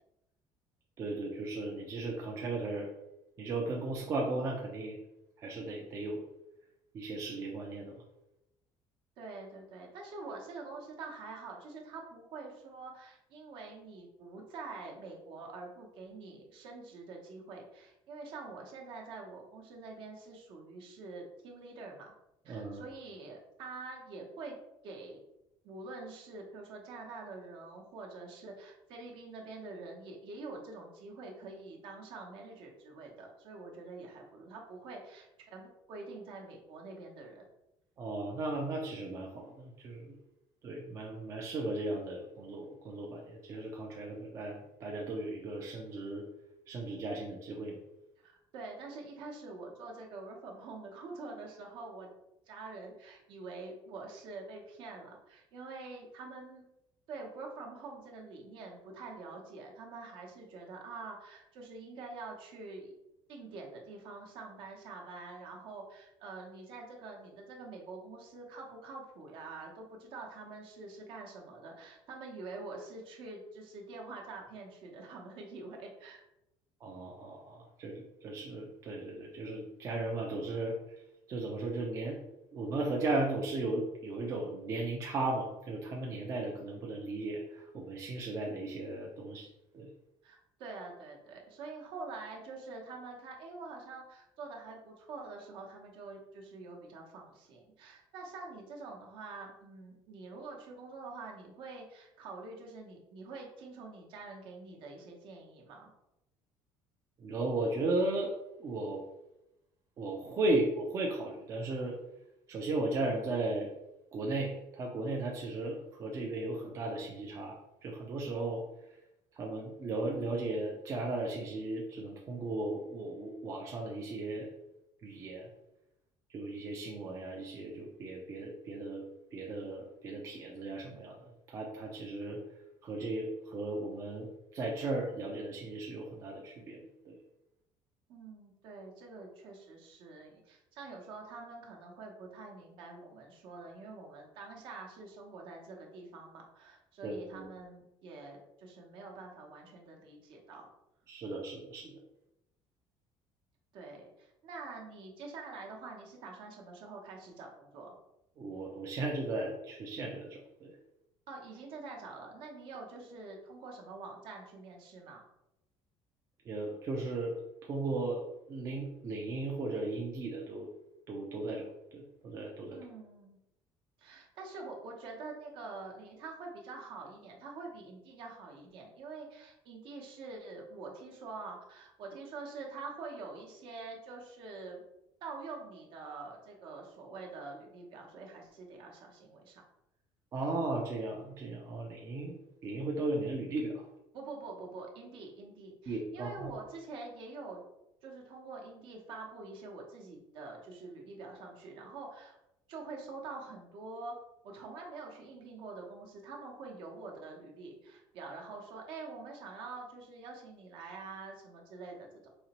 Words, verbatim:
对对，就是你即使 contractor， 你就要跟公司挂钩，那肯定还是得得有一些识别观念的嘛。对对对，但是我这个公司倒还好，就是他不会说因为你不在美国而不给你升职的机会，因为像我现在在我公司那边是属于是 team leader 嘛，所嗯以他也会给。无论是比如说加拿大的人，或者是菲律宾那边的人，也也有这种机会可以当上 manager 职位的，所以我觉得也还不错，他不会全部规定在美国那边的人。哦，那那其实蛮好的，就是对，蛮蛮适合这样的工作工作环境。其实是 contractor，但大家都有一个升职升职加薪的机会嘛。对，但是一开始我做这个 work from home 的工作的时候，我家人以为我是被骗了，因为他们对 work from home 这个理念不太了解，他们还是觉得啊，就是应该要去定点的地方上班下班，然后呃，你在这个你的这个美国公司靠不靠谱呀，都不知道他们是是干什么的，他们以为我是去就是电话诈骗去的，他们以为。哦哦哦，这这是对对对，就是家人嘛，总是就怎么说，就年我们和家人总是有有一种年龄差嘛，就是他们年代的可能不能理解我们新时代的一些东西。对，对啊，对对，所以后来就是他们看，诶，我好像做的还不错的时候，他们就就是有比较放心。那像你这种的话，嗯，你如果去工作的话，你会考虑就是你你会听从你家人给你的一些建议吗？然后我觉得我我会我会考虑，但是首先我家人在国内，他国内他其实和这边有很大的信息差，就很多时候他们了了解加拿大的信息只能通过我网上的一些语言，就一些新闻呀，一些就别别别的别的别的帖子呀什么样的，他他其实和这和我们在这儿了解的信息是有很大的区别的。对。嗯，对，这个确实是，像有时候他们可能会不太明白我们说的，因为我们当下是生活在这个地方嘛，所以他对对，们也就是没有办法完全的理解到。是的，是的，是的。对，那你接下来的话，你是打算什么时候开始找工作？我我现在就在去现在的找，对。哦，已经正在找了。那你有就是通过什么网站去面试吗？也就是通过领领英或者英地的都都都在找，对，都在都在投。嗯，但是我我觉得那个领英它会比较好一点，它会比营地要好一点，因为营地是我听说啊，我听说是它会有一些就是盗用你的这个所谓的履历表，所以还是得要小心为上。哦，这样这样哦，领英领英会盗用你的履历表。不不不不不，Indeed Indeed，也因为我哦之前也有就是通过 Indeed 发布一些我自己的就是履历表上去，然后就会收到很多我从来没有去应聘过的公司，他们会有我的履历表，然后说，哎，我们想要就是邀请你来啊，什么之类的这种。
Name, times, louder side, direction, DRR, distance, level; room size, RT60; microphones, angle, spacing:
voice 1, 1.0-2.9 3.4-5.0 5.4-6.2 6.9-8.0 22.5-22.8 38.0-40.2 40.6-46.3 46.7-47.8 76.8-80.8 81.3-82.2 82.5-89.5 89.7-89.9 107.2-108.3 108.6-109.0 110.0-112.0 112.5-113.7 114.1-118.6 119.3-124.5 125.0-125.5 126.3-129.1 129.3-132.4 132.8-137.2 147.0-147.4 151.1-152.0 158.4-160.8 166.5-170.7 171.1-172.8 190.3-192.4 192.6-193.9 195.9-196.5, right 2 dB, 30° right, -1 dB, 0.4 m, -36 dB
voice 2, 9.2-22.1 22.4-24.6 24.8-25.2 25.6-37.5 48.2-52.1 52.5-56.6 57.1-62.9 63.3-76.2 90.2-105.9 138.1-150.7 153.7-158.0 161.3-165.2 172.7-173.4 174.0-184.8 185.2-189.6 194.1-197.6 198.0-202.4 202.7-204.2 204.4-212.3, right 3 dB, 60° right, 0 dB, 0.9 m, -46 dB
4.1 x 2.9 x 3.0 m, 0.90 s
cardioid pair, 175°, 10 cm